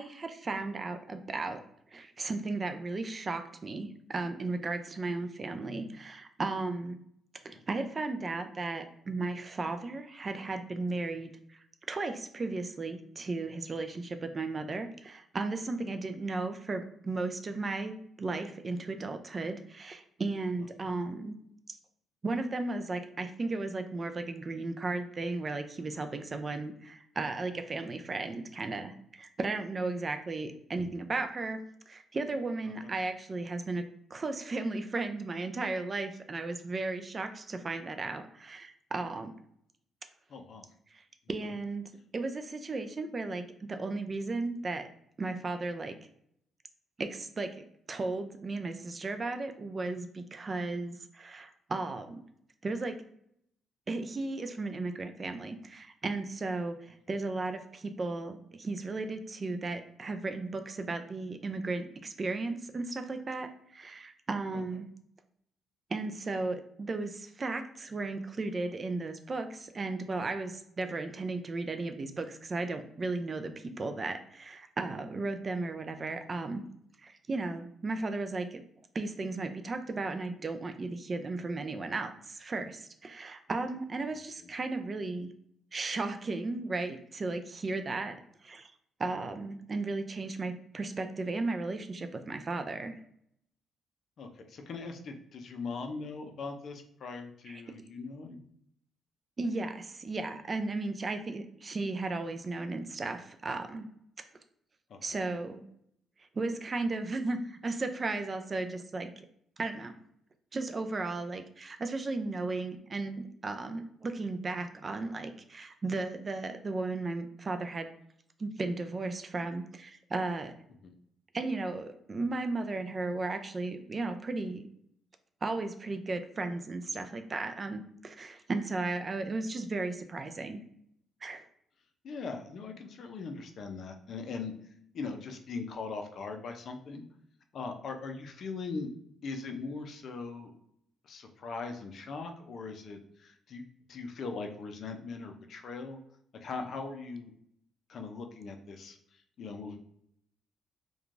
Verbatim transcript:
I had found out about something that really shocked me um, in regards to my own family. Um, I had found out that my father had had been married twice previously to his relationship with my mother. Um, this is something I didn't know for most of my life into adulthood, and um, one of them was like, I think it was like more of like a green card thing where like he was helping someone, uh, like a family friend kind of, but I don't know exactly anything about her. The other woman Uh-huh. I actually has been a close family friend my entire life, and I was very shocked to find that out. Um, Oh, wow. Okay. and it was a situation where like the only reason that my father like ex like told me and my sister about it was because um there was like h- he is from an immigrant family. And so there's a lot of people he's related to that have written books about the immigrant experience and stuff like that. Okay. Um, and so those facts were included in those books. And well, I was never intending to read any of these books because I don't really know the people that uh, wrote them or whatever. Um, you know, my father was like, these things might be talked about, and I don't want you to hear them from anyone else first. Um, and it was just Mhm. kind of really shocking, right, to like hear that, um, and really changed my perspective and my relationship with my father. Okay. So can I ask, did does your mom know about this prior to you knowing? Yes, yeah, and I mean, sh- I think she had always known and stuff. Um, Okay. so it was kind of a surprise, also, just like I don't know. Just overall, like, especially knowing and, um, looking back on, like, the the the woman my m father had been divorced from, uh, Mhm. and, you know, my mother and her were actually, you know, pretty always pretty good friends and stuff like that, um, and so I I it was just very surprising. Yeah, no, I can certainly understand that. And, and you know, just being caught off guard by something. Uh, are are you feeling, is it more so surprise and shock, or is it, do you do you feel like resentment or betrayal? Like how how are you kind of looking at this, you know, moving?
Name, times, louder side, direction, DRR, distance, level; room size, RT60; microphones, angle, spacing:
voice 1, 0.0-1.6 1.9-7.0 7.4-21.4 22.2-33.9 34.1-39.3 40.9-44.9 45.2-46.0 47.0-47.6 47.9-52.2 52.6-53.0 53.9-64.9 65.9-76.6 77.0-78.6 78.9-85.3 85.7-88.7 89.0-93.0 97.5-97.6 99.4-103.9 105.0-105.6 106.3-109.3 109.6-110.0 110.5-117.9 118.4-120.5 121.3-124.7 125.4-130.6 131.2-131.4, right 3 dB, 35° right, 7 dB, 0.3 m, -35 dB
voice 2, 40.3-40.7 41.4-41.5 64.5-64.6 84.2-84.5 94.2-98.4 104.9-105.2 120.8-121.0 132.0-134.5 134.9-137.0 137.5-138.9 139.2-140.5 141.0-143.6 143.9-146.0 146.4-147.3 147.9-149.8, left 4 dB, 60° left, 5 dB, 0.4 m, -40 dB
3.0 x 2.2 x 2.5 m, 0.70 s
cardioid pair, 90°, 0 cm